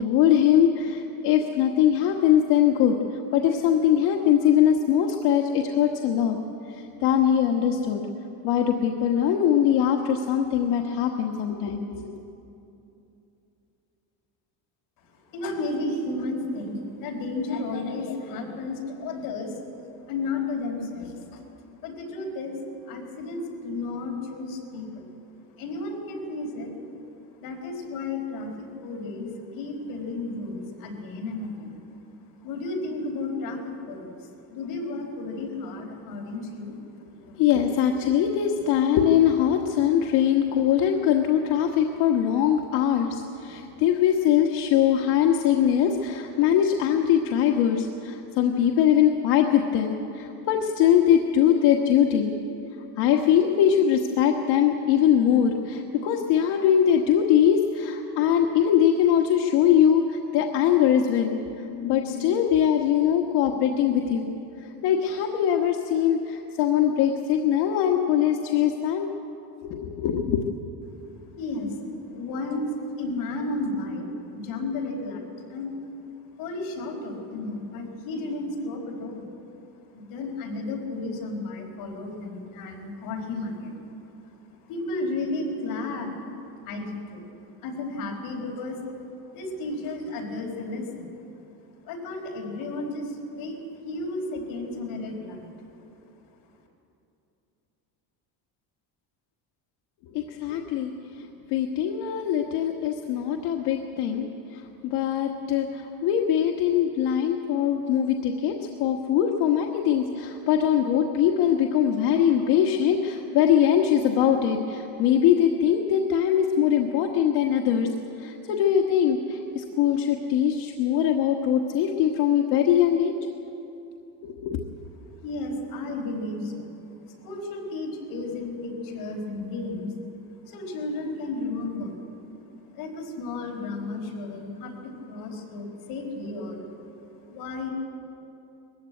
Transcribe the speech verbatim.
told him, if nothing happens, then good. But if something happens, even a small scratch, it hurts a lot. Then he understood. Why do people learn only after something bad happens sometimes? In a maybe humans think that danger always happens to others and not to themselves. But the truth is, accidents do not choose people. Anyone can face it. That is why traffic police keep telling rules again and again. What do you think about traffic police? Do they work very hard according to you? Yes, actually, they stand in hot sun, rain, cold, and control traffic for long hours. They whistle, show hand signals, manage angry drivers. Some people even fight with them, but still they do their duty. I feel we should respect them even more because they are doing their duties and even they can also show you their anger as well. But still they are, you know, cooperating with you. Like, have you ever seen someone break signal and police chase them? Yes, once a man on bike jumped the red light and police shouted at him, but he didn't stop at all. Then another police on bike followed him and caught him again. People really glad I did too. I felt happy because this teaches others a lesson. Why can't everyone just wait few seconds on a red light? Exactly. Waiting a little is not a big thing, but uh, we wait in line for movie tickets, for food, for many things. But on road, people become very impatient, very anxious about it. Maybe they think their time is more important than others. So, do you think school should teach more about road safety from a very young age? Yes, I believe so. School should teach using pictures and games so children can remember. Like a small drama showing how to cross road safely or why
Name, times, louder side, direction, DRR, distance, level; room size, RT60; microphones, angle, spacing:
voice 1, 0.0-6.4 6.7-8.1 8.4-12.2 37.4-52.3 53.0-64.3 64.8-69.1 69.6-70.4 100.1-117.9 118.2-123.1 124.2-124.6, left 9 dB, 90° left, 2 dB, 1.4 m, -22 dB
voice 2, 15.3-19.6 20.1-21.4 21.8-22.6 22.9-25.1 25.6-26.7 27.4-31.8 32.4-36.8 71.4-71.8 72.1-75.7 76.3-79.3 79.9-83.8 84.7-86.3 86.6-87.2 87.6-88.8 89.3-91.1 91.8-93.6 93.8-95.5 125.2-126.7 127.1-129.9 130.5-131.9 132.7-136.7 137.3-137.7, left 2 dB, 65° left, 1 dB, 4.5 m, -33 dB
21.0 x 15.5 x 9.4 m, 2.8 s
cardioid pair, 160°, 38 cm